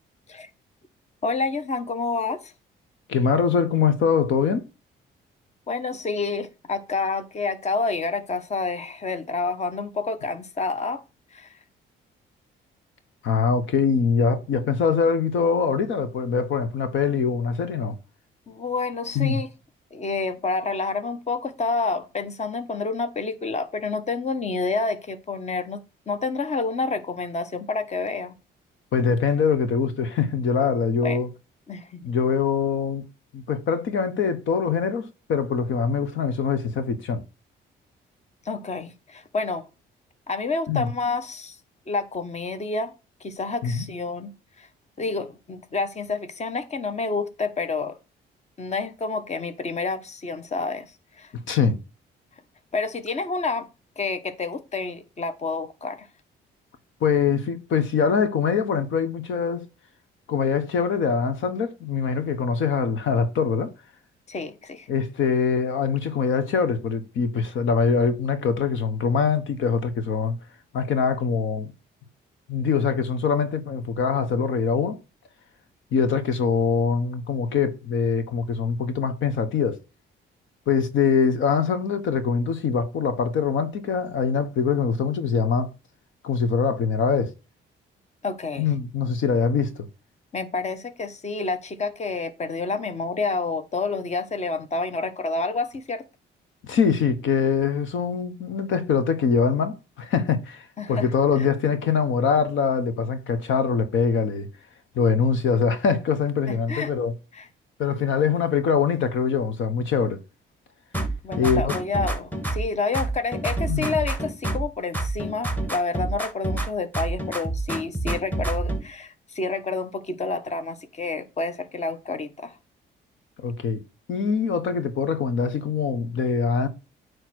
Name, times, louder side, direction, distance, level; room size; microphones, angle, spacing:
voice 1, 1.2-2.5 5.7-11.0 11.3-11.6 18.5-19.5 19.9-25.8 26.1-28.3 31.0-31.2 31.7-32.0 38.4-39.7 40.3-41.6 41.9-42.9 43.2-44.3 44.6-44.7 45.0-48.0 48.6-50.9 51.2-51.3 52.7-53.7 54.0-56.1 64.3-64.9 88.2-88.7 90.3-96.0 100.8-101.0 101.3-101.5 106.7-106.9 107.4-107.5 111.2-122.5, left 3 dB, 35° left, 1.1 m, -29 dB
voice 2, 3.1-4.6 13.2-17.9 19.1-19.4 28.9-31.3 32.0-33.0 33.3-37.2 40.7-40.9 43.6-43.8 51.5-51.8 57.0-59.7 60.3-63.7 64.9-70.4 70.7-71.7 72.5-75.0 75.9-79.8 80.7-85.7 86.2-87.3 88.6-89.9 96.6-104.5 104.9-107.1 107.8-110.2 111.4-111.7 113.7-113.9 123.4-123.8 124.1-126.7, left 6 dB, 75° left, 1.1 m, -23 dB
sound 1, 110.9-112.7 112.9-114.7 114.9-116.7 116.9-118.8, right 2 dB, 10° left, 1.6 m, -28 dB
9.0 x 3.2 x 6.2 m
cardioid pair, 90°, 20 cm